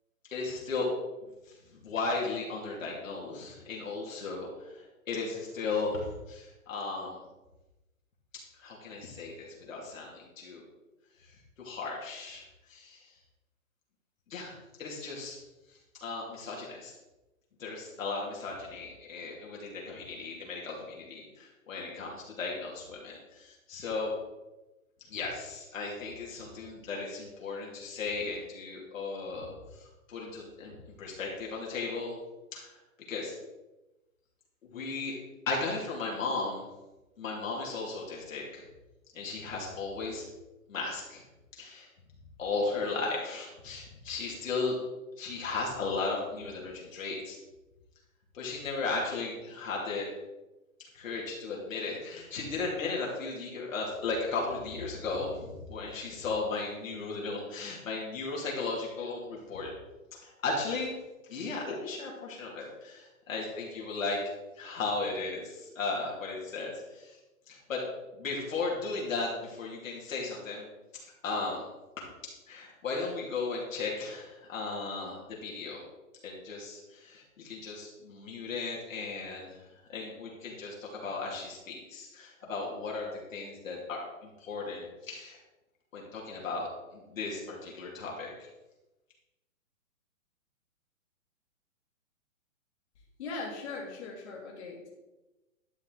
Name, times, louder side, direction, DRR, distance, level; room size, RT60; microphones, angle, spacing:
voice 1, 0.3-0.9 1.5-7.2 8.3-10.6 11.2-13.1 14.3-14.5 14.8-15.4 15.7-16.9 17.6-24.1 25.1-32.2 32.5-32.8 33.1-33.3 34.7-35.2 35.5-36.7 37.2-38.6 39.1-40.3 40.7-41.2 41.5-41.9 42.4-44.8 45.2-47.4 48.3-50.1 50.8-59.7 60.1-60.9 61.3-64.2 64.6-67.2 67.5-67.8 68.1-70.6 70.9-71.6 72.5-75.8 76.2-85.4 85.9-88.3, left 3 dB, 70° left, -3 dB, 2.7 m, -36 dB
voice 2, 93.2-94.9, left 3 dB, 50° left, -3 dB, 2.5 m, -39 dB
11.5 x 5.6 x 3.9 m, 1.1 s
hypercardioid pair, 145°, 41 cm